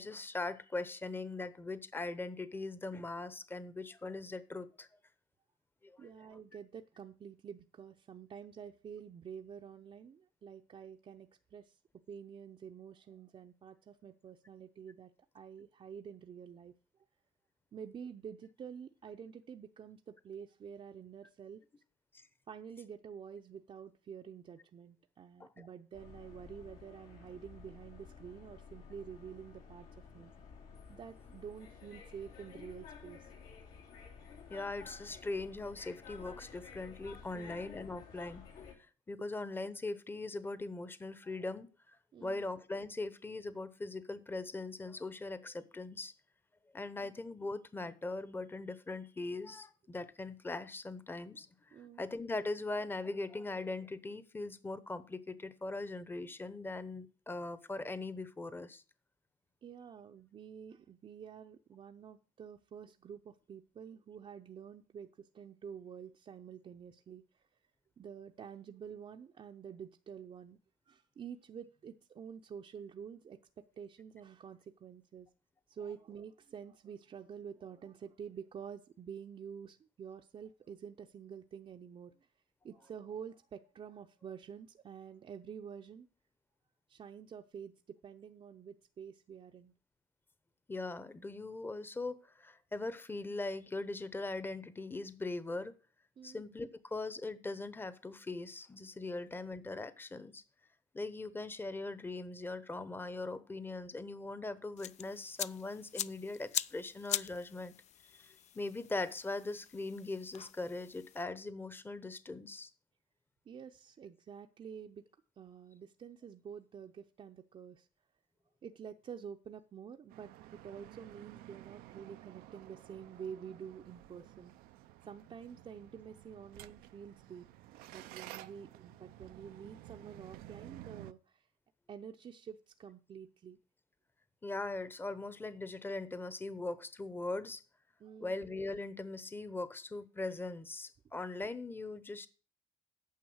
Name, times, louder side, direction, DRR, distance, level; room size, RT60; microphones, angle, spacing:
voice 1, 0.0-4.9 5.8-6.1 22.1-22.3 25.4-25.7 34.5-38.4 38.8-46.1 46.7-58.8 90.7-95.7 96.2-100.4 100.9-107.7 108.1-112.7 134.4-137.6 138.2-142.3, left 2 dB, 15° left, 15 dB, 0.8 m, -40 dB
voice 2, 6.0-11.8 12.1-16.7 17.7-21.6 22.5-30.3 30.9-33.3 37.3-37.6 42.1-42.4 47.0-47.1 51.7-52.0 59.6-67.5 68.0-70.6 70.9-75.3 75.7-82.1 82.6-86.1 86.9-89.7 93.2-93.3 96.2-96.4 113.5-115.0 115.4-117.9 118.6-124.5 125.0-127.4 127.9-131.5 131.9-133.6 138.0-138.3, right 7 dB, 40° right, 3 dB, 0.6 m, -49 dB
sound 1, 25.9-38.7, left 6 dB, 85° left, 3.9 m, -53 dB
sound 2, 104.8-111.2, left 11 dB, 50° left, 0.4 m, -42 dB
sound 3, 120.1-131.1, right 16 dB, 85° right, 0.5 m, -53 dB
9.5 x 6.6 x 6.3 m, 0.36 s
cardioid pair, 105°, 15 cm